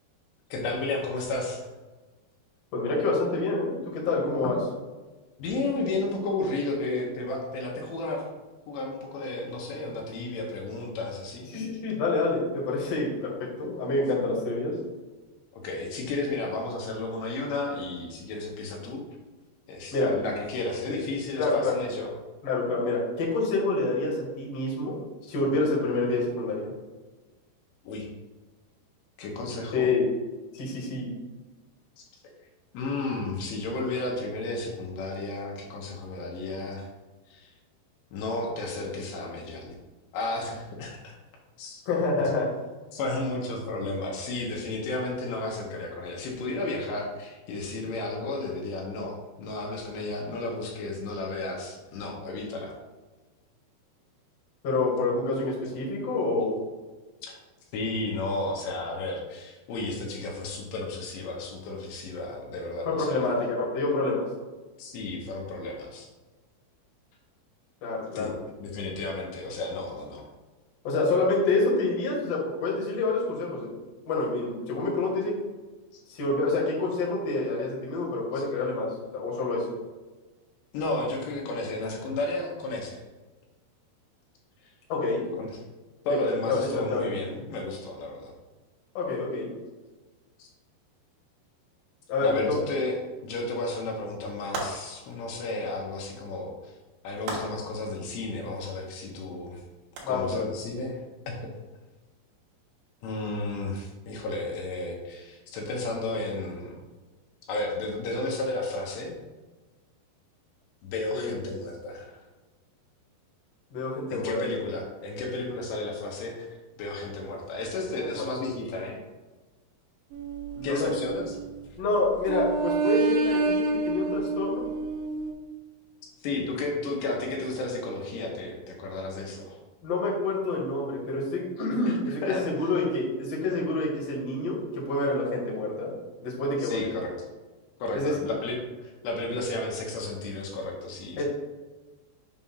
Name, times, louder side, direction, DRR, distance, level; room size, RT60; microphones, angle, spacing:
voice 1, 0.5-1.6 5.4-8.2 8.7-11.5 15.5-19.0 19.7-22.1 27.8-28.1 29.2-29.9 32.7-36.9 37.3-37.5 38.1-39.8 40.1-41.1 41.6-41.8 42.2-42.3 42.9-52.7 57.2-57.4 57.7-63.3 64.8-66.1 68.1-68.3 68.6-70.3 80.7-83.0 85.4-85.5 86.1-88.3 90.4-90.5 92.2-96.7 97.0-99.6 100.0-101.0 101.3-101.4 103.0-106.8 107.5-109.2 110.8-112.2 114.1-119.0 120.6-121.4 126.2-129.6 131.8-131.9 132.2-132.7 136.6-137.1 137.8-141.2, left 2 dB, 80° left, -1 dB, 3.1 m, -33 dB
voice 2, 2.7-4.7 11.5-14.7 19.9-20.1 20.9-21.0 21.4-21.8 22.4-25.0 25.2-26.7 29.7-30.0 30.5-31.1 41.9-42.5 54.6-56.6 62.9-64.3 67.8-68.4 70.8-73.7 74.0-75.3 76.1-78.9 79.1-79.6 84.9-85.2 86.1-87.1 88.9-89.5 92.1-92.6 100.0-100.5 111.1-111.5 113.7-114.4 118.0-118.2 120.5-120.9 121.8-124.6 129.8-135.9 136.2-137.0 137.9-138.1 141.2-141.3, left 3 dB, 55° left, -4 dB, 1.8 m, -27 dB
sound 1, 94.5-95.1 97.2-97.8 100.0-100.1, right 2 dB, 65° right, 2.4 m, -34 dB
sound 2, 120.1-121.8 122.2-125.3, right 3 dB, 80° right, 2.0 m, -28 dB
7.3 x 2.5 x 5.5 m, 1.2 s
omnidirectional pair, 5.1 m